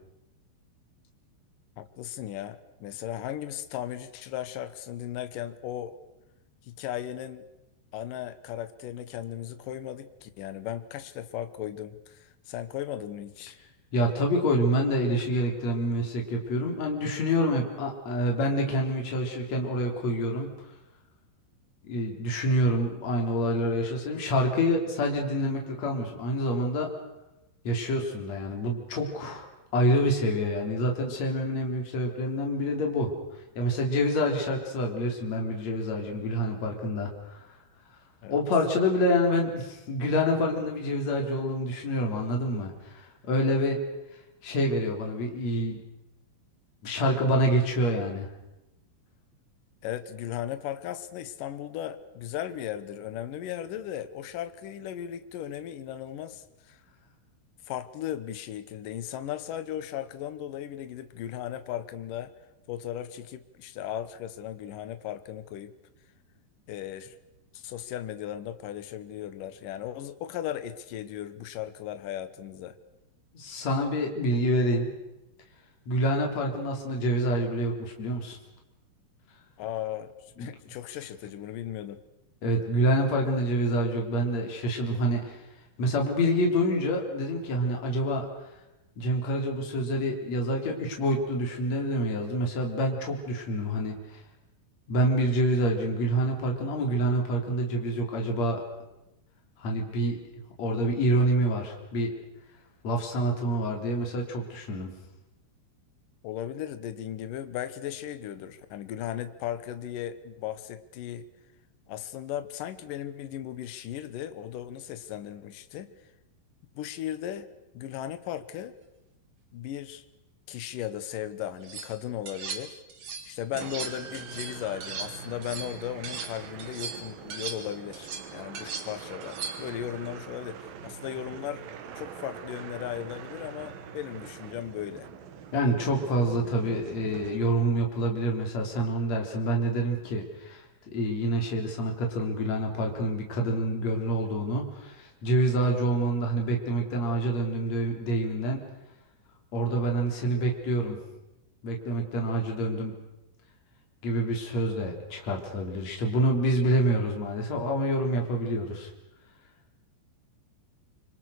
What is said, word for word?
Haklısın ya. Mesela hangimiz Tamirci Çırağı şarkısını dinlerken o hikayenin ana karakterine kendimizi koymadık ki. Yani ben kaç defa koydum. Sen koymadın mı hiç? Ya tabii koydum. Ben de el işi gerektiren bir meslek yapıyorum. Hani düşünüyorum hep. a- e, Ben de kendimi çalışırken oraya koyuyorum. E, Düşünüyorum aynı olayları yaşasaydım. Şarkıyı sadece dinlemekle kalmıyorsun. Aynı zamanda yaşıyorsun da yani. Bu çok ayrı bir seviye yani. Zaten sevmemin en büyük sebeplerinden biri de bu. Ya mesela Ceviz Ağacı şarkısı var bilirsin. Ben bir ceviz ağacıyım Gülhane Parkı'nda. O Evet. parçada bile yani ben Gülhane Parkı'nda bir ceviz ağacı olduğumu düşünüyorum, anladın mı? Öyle bir şey veriyor bana, bir iyi bir şarkı bana geçiyor yani. Evet, Gülhane Parkı aslında İstanbul'da güzel bir yerdir, önemli bir yerdir de o şarkıyla birlikte önemi inanılmaz farklı bir şekilde. İnsanlar sadece o şarkıdan dolayı bile gidip Gülhane Parkı'nda fotoğraf çekip işte arkasına Gülhane Parkı'nı koyup e, sosyal medyalarında paylaşabiliyorlar. Yani o, o kadar etki ediyor bu şarkılar hayatımıza. Sana bir bilgi vereyim. Gülhane Parkı'nda aslında ceviz ağacı bile yokmuş, biliyor musun? Aa, çok şaşırtıcı, bunu bilmiyordum. Evet, Gülhane Parkı'nda ceviz ağacı yok. Ben de şaşırdım. Hani mesela bu bilgiyi duyunca dedim ki hani acaba Cem Karaca bu sözleri yazarken üç boyutlu düşündüğünde mi yazdı? Mesela ben çok düşündüm hani ben bir ceviz ağacıyım Gülhane Parkı'nda ama Gülhane Parkı'nda ceviz yok. Acaba hani bir orada bir ironi mi var? Bir laf sanatı mı var diye mesela çok düşündüm. Olabilir, dediğin gibi. Belki de şey diyordur. Hani Gülhane Parkı diye bahsettiği aslında sanki benim bildiğim bu bir şiirdi. O da onu seslendirmişti. Bu şiirde Gülhane Parkı bir kişi ya da sevda, hani bir kadın olabilir. İşte ben de orada bir ceviz ağacıyım. Aslında ben orada onun kalbinde yokum diyor olabilir. Yani bu parçada. Böyle yorumlamış olabilir. Aslında yorumlar çok farklı yönlere ayrılabilir ama benim düşüncem böyle. Yani çok fazla tabii e, yorum yapılabilir. Mesela sen onu dersin. Ben de derim ki e, yine şeyde sana katılım Gülhane Parkı'nın bir kadının gönlü olduğunu. Ceviz ağacı olmanın da hani beklemekten ağaca döndüm de- deyiminden. Orada ben hani seni bekliyorum. Beklemekten ağaca döndüm gibi bir söz de çıkartılabilir. İşte bunu biz bilemiyoruz maalesef ama yorum yapabiliyoruz.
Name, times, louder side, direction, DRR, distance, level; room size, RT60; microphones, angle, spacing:
voice 1, 1.8-6.0 6.7-7.5 7.9-13.6 38.2-38.4 49.8-56.8 57.7-62.3 62.7-65.7 66.7-67.2 67.5-72.8 79.6-80.1 80.4-82.0 106.2-111.3 111.9-115.9 116.7-117.5 117.7-118.7 119.5-120.0 120.5-122.8 123.2-131.7 132.0-135.1, left 11 dB, 70° left, 11 dB, 2.1 m, -36 dB
voice 2, 13.9-20.5 21.8-26.9 27.6-29.5 29.7-33.1 33.6-37.5 38.3-43.8 44.4-45.8 46.8-48.3 73.3-74.9 75.9-78.4 80.4-80.5 82.4-85.4 85.8-88.3 89.0-94.2 94.9-98.6 99.6-100.2 100.6-102.1 102.8-104.9 135.5-148.6 149.5-151.0 151.6-153.0 154.0-158.9, equal, 40° left, 2 dB, 4.3 m, -27 dB
sound 1, 121.4-121.9 122.3-123.3 123.6-126.3 126.6-129.8, right 5 dB, 45° right, 2.2 m, -38 dB
sound 2, 123.5-137.8, right 7 dB, 60° right, 2.7 m, -44 dB
26.5 x 25.0 x 6.5 m, 0.96 s
omnidirectional pair, 5.5 m